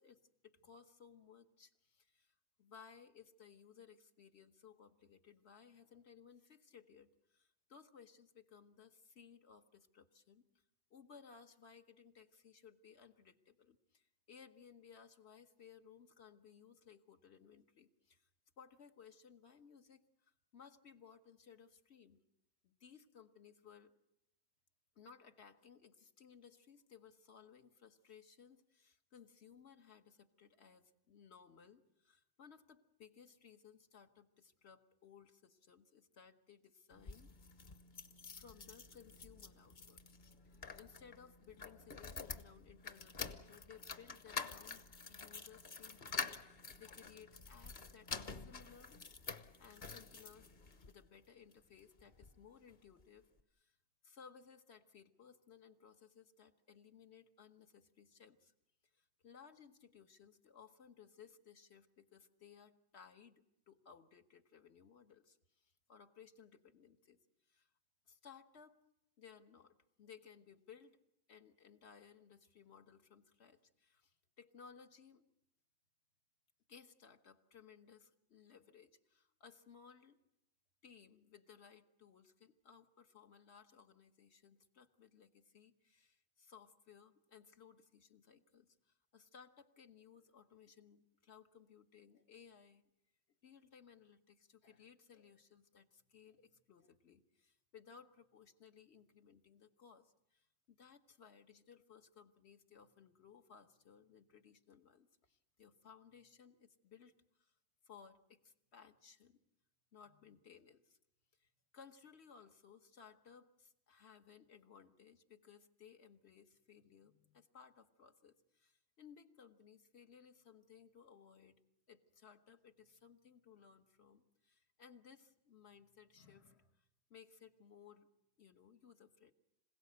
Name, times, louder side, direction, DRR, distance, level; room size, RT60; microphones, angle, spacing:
voice 1, 0.0-10.4 10.9-18.3 18.6-22.2 22.6-23.9 24.9-37.3 38.3-40.0 40.4-44.8 45.1-48.9 49.6-50.5 50.8-53.3 53.6-53.8 54.0-58.5 58.9-67.2 67.5-67.7 68.1-68.8 69.2-71.0 71.3-75.3 76.7-80.2 80.8-92.8 93.4-107.5 107.8-109.4 109.9-111.0 111.4-121.5 121.9-126.8 127.1-128.1 128.4-129.3, left 7 dB, 85° left, 7 dB, 1.5 m, -61 dB
sound 1, 36.9-50.9 51.5-52.4 52.7-52.8 53.0-53.1, left 4 dB, 50° left, 1.1 m, -48 dB
26.5 x 17.0 x 8.0 m, 0.84 s
omnidirectional pair, 1.1 m